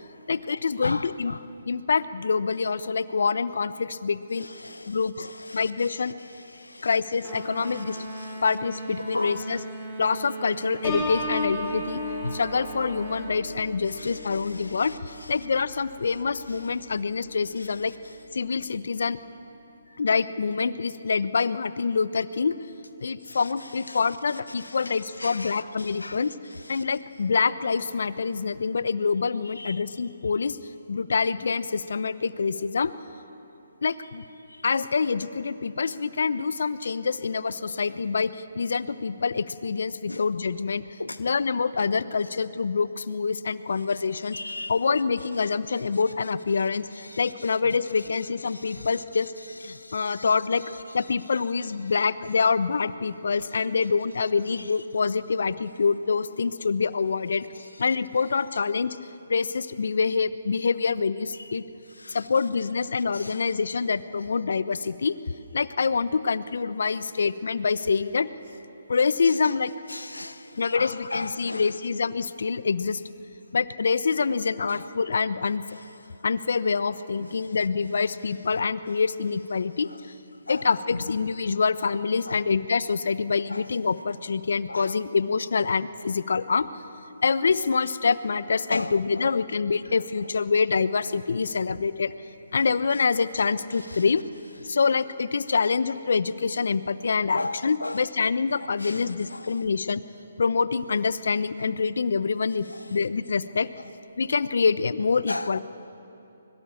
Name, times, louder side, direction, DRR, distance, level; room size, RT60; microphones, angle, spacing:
voice 1, 0.3-1.4 1.6-4.5 4.9-5.3 5.5-6.1 6.8-8.0 8.4-9.6 10.0-12.0 12.3-17.9 18.3-19.2 20.0-22.5 23.0-26.3 26.7-30.6 30.9-32.9 33.8-34.2 34.6-40.8 41.2-44.4 44.7-49.3 49.6-57.5 57.8-59.0 59.3-61.6 62.1-65.1 65.5-68.3 68.9-69.7 70.6-73.0 73.5-75.6 76.2-79.9 80.5-86.7 87.2-92.1 92.5-94.2 94.6-100.0 100.4-103.7 104.2-105.6, left 5 dB, 65° left, 15 dB, 0.9 m, -26 dB
voice 2, 0.8-1.4 4.6-5.6 6.5-6.9 7.7-8.3 9.1-9.4 12.2-12.3 14.0-14.8 23.3-23.4 24.6-24.9 25.2-26.2 26.8-26.9 29.6-29.8 34.5-34.6 40.1-40.2 41.0-41.2 44.3-44.7 47.1-47.2 48.5-48.9 49.7-50.2 62.0-62.2 63.1-63.4 69.9-71.6 74.6-74.8 80.5-80.6 82.3-82.4 83.5-83.6 84.7-84.9 88.7-89.3 93.9-94.0 97.3-98.0 98.8-99.0 105.3-105.5, left 2 dB, 90° left, 13 dB, 0.6 m, -35 dB
sound 1, 7.2-13.3, right 3 dB, 30° right, 7.5 m, -38 dB
Piano, 10.8-16.5 16.9-17.3, left 2 dB, 10° left, 6.7 m, -35 dB
24.5 x 22.0 x 7.3 m, 2.9 s
figure-of-eight pair, 145°, 0 cm